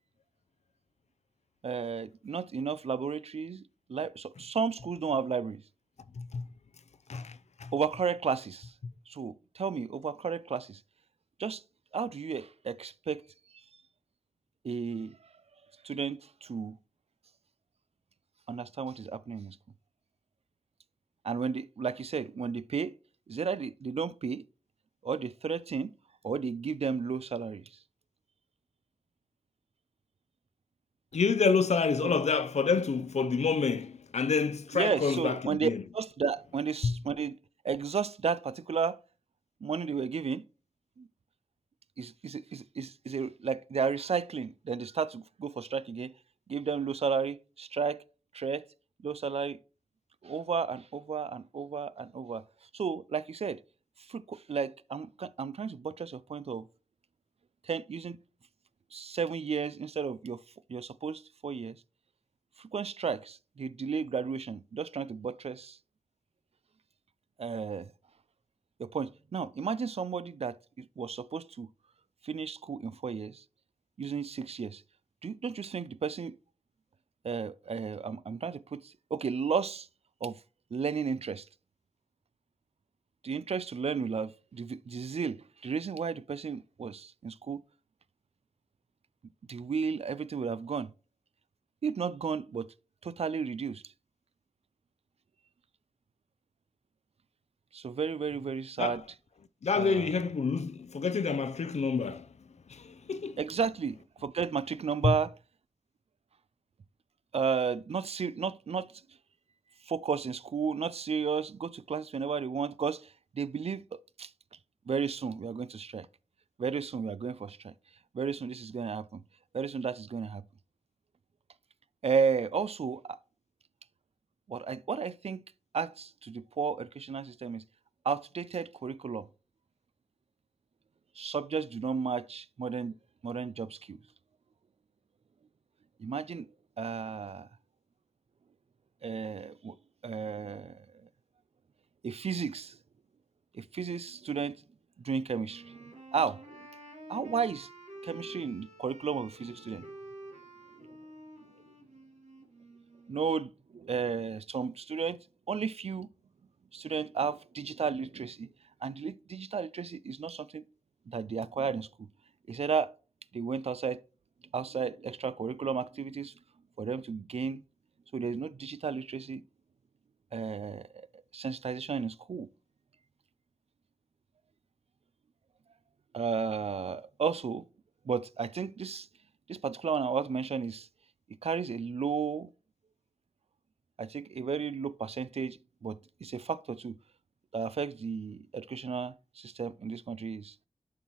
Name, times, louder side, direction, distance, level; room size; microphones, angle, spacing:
voice 1, 1.6-3.6 3.9-5.6 7.7-8.7 9.1-10.8 11.4-11.6 11.9-13.2 14.6-15.2 15.8-16.8 18.5-19.6 21.2-22.9 23.3-24.4 25.0-25.9 26.2-27.8 32.0-32.2 34.7-37.4 37.6-39.0 39.6-40.4 41.0-41.1 42.0-46.1 46.5-48.0 48.3-48.6 49.0-49.6 50.2-52.4 52.7-53.6 54.0-56.7 57.6-58.2 58.9-60.4 60.7-61.8 62.6-65.8 67.4-67.9 68.8-71.7 72.2-73.4 74.0-74.8 75.2-76.4 77.2-79.9 80.2-80.4 80.7-81.5 83.2-87.6 89.5-90.9 91.8-92.7 93.0-93.8 97.7-99.0 99.7-100.1 103.4-105.3 107.3-108.9 109.9-114.3 114.9-116.1 116.6-117.7 118.1-119.2 119.5-120.4 122.0-123.2 124.5-125.4 125.7-127.6 128.0-129.3 131.2-132.9 133.2-134.0 136.0-136.5 136.8-137.5 139.0-139.7 140.0-141.1 142.0-142.8 143.5-144.6 145.0-146.7 147.1-147.7 148.0-149.9 150.8-150.9 153.1-155.2 155.5-156.1 156.7-158.5 158.8-160.6 161.1-162.1 162.5-162.9 163.3-164.0 164.5-166.3 166.8-167.6 168.1-169.4 170.3-171.1 171.3-172.5 176.1-177.6 178.1-179.1 179.5-180.9 181.4-182.5 184.0-185.6 185.8-187.0 187.5-190.6, right 6 dB, 60° right, 0.4 m, -33 dB
voice 2, 7.1-7.7 31.1-35.8 36.8-36.9 98.8-99.0 99.6-102.2 102.7-103.4 105.0-105.1, left 5 dB, 70° left, 0.5 m, -28 dB
Wind instrument woodwind instrument, 145.4-153.3, right 1 dB, 75° right, 2.2 m, -50 dB
11.0 x 5.5 x 3.0 m
wide cardioid pair, 95°, 12 cm